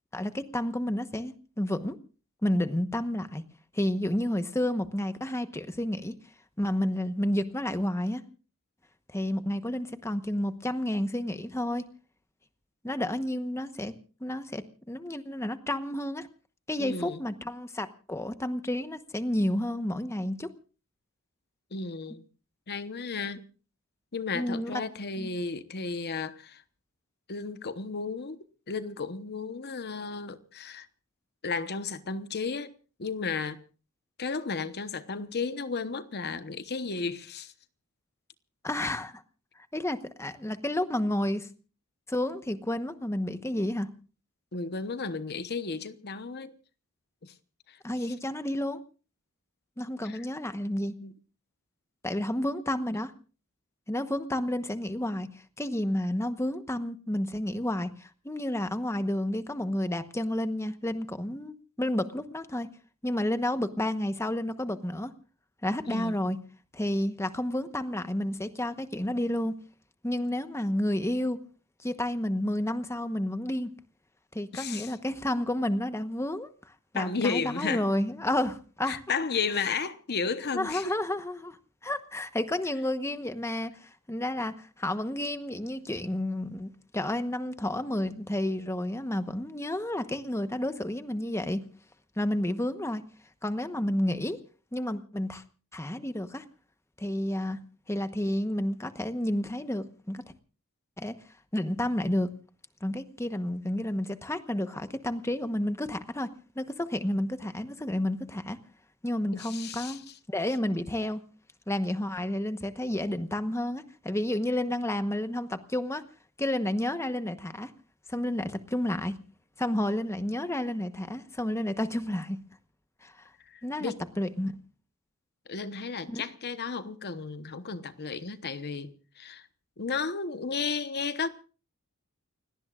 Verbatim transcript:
gọi là cái tâm của mình nó sẽ vững, mình định tâm lại. Thì ví dụ như hồi xưa một ngày có hai triệu suy nghĩ mà mình mình giật nó lại hoài á, thì một ngày của Linh sẽ còn chừng một trăm ngàn suy nghĩ thôi. Nó đỡ nhiêu, nó sẽ nó sẽ giống như là nó trong hơn á. Cái giây phút mà trong sạch của tâm trí nó sẽ nhiều hơn mỗi ngày một chút. Ừ, hay quá ha. Nhưng mà thật ừ, ra mà... thì thì uh, Linh cũng muốn Linh cũng muốn uh, làm trong sạch tâm trí á, nhưng mà cái lúc mà làm trong sạch tâm trí nó quên mất là nghĩ cái gì. À, ý là là cái lúc mà ngồi xuống thì quên mất là mình bị cái gì hả? Mình quên mất là mình nghĩ cái gì trước đó ấy. À, vậy thì cho nó đi luôn, nó không cần phải nhớ lại làm gì, tại vì không vướng tâm rồi đó. Thì nó vướng tâm Linh sẽ nghĩ hoài. Cái gì mà nó vướng tâm mình sẽ nghĩ hoài. Giống như là ở ngoài đường đi, có một người đạp chân Linh nha, Linh cũng Linh bực lúc đó thôi, nhưng mà Linh đâu có bực, ba ngày sau Linh đâu có bực nữa, đã hết đau ừ. rồi. Thì là không vướng tâm lại, mình sẽ cho cái chuyện đó đi luôn. Nhưng nếu mà người yêu chia tay mình mười năm sau mình vẫn điên, thì có nghĩa là cái tâm của mình nó đã vướng làm cái đó mà. Rồi ờ à. Tâm gì mà ác dữ thân. Thì có nhiều người ghim vậy mà, thành ra là họ vẫn ghim vậy. Như chuyện trời ơi năm thổ mười thì rồi á, mà vẫn nhớ là cái người ta đối xử với mình như vậy là mình bị vướng rồi. Còn nếu mà mình nghĩ nhưng mà mình thả, thả đi được á, thì thì là thì mình có thể nhìn thấy được, mình có thể định tâm lại được. Còn cái kia là gần như là mình sẽ thoát ra được khỏi cái tâm trí của mình. Mình cứ thả thôi, nó cứ xuất hiện thì mình cứ thả, nó xuất hiện thì mình cứ thả, nhưng mà mình không có để cho mình bị theo. Làm vậy hoài thì Linh sẽ thấy dễ định tâm hơn á. Tại vì ví dụ như Linh đang làm mà Linh không tập trung á, cái Linh lại nhớ ra, Linh lại thả, xong Linh lại tập trung lại, xong hồi Linh lại nhớ ra, Linh lại thả, xong rồi Linh lại tập trung lại. Nó là tập luyện mà. Linh thấy là chắc cái đó không cần không cần tập luyện á, tại vì nó nghe nghe có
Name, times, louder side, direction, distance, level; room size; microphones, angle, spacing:
voice 1, 0.1-2.0 2.4-3.4 3.7-6.1 6.6-8.2 9.1-11.8 12.8-13.9 14.2-16.3 16.7-20.5 24.3-24.8 25.2-25.3 38.6-39.2 39.6-41.5 42.1-43.9 47.8-48.8 49.8-50.9 52.0-53.1 53.9-62.7 63.0-65.1 65.6-66.4 66.7-69.5 70.0-71.4 71.8-73.7 74.3-76.5 76.9-79.0 80.5-81.6 81.8-91.6 92.2-93.0 93.4-94.4 94.7-95.4 95.7-96.4 97.0-97.6 97.9-100.2 101.0-101.1 101.5-102.3 102.8-106.3 106.6-108.6 109.0-110.0 110.3-111.2 111.7-116.0 116.4-117.7 118.1-119.1 119.6-122.4 123.0-123.3 123.6-124.5 126.1-126.2, left 1 dB, 10° left, 1.0 m, -30 dB
voice 2, 16.8-17.2 21.7-22.2 22.7-23.4 24.1-26.6 27.3-30.9 31.4-32.7 33.0-33.6 34.2-37.5 44.5-46.5 47.2-47.3 47.7-47.8 50.0-50.2 51.0-51.1 65.9-66.2 74.5-74.9 76.9-77.8 78.9-81.0 109.3-110.0 123.5-124.0 125.5-129.5 129.8-131.3, left 4 dB, 50° left, 1.0 m, -33 dB
29.5 x 17.5 x 2.4 m
head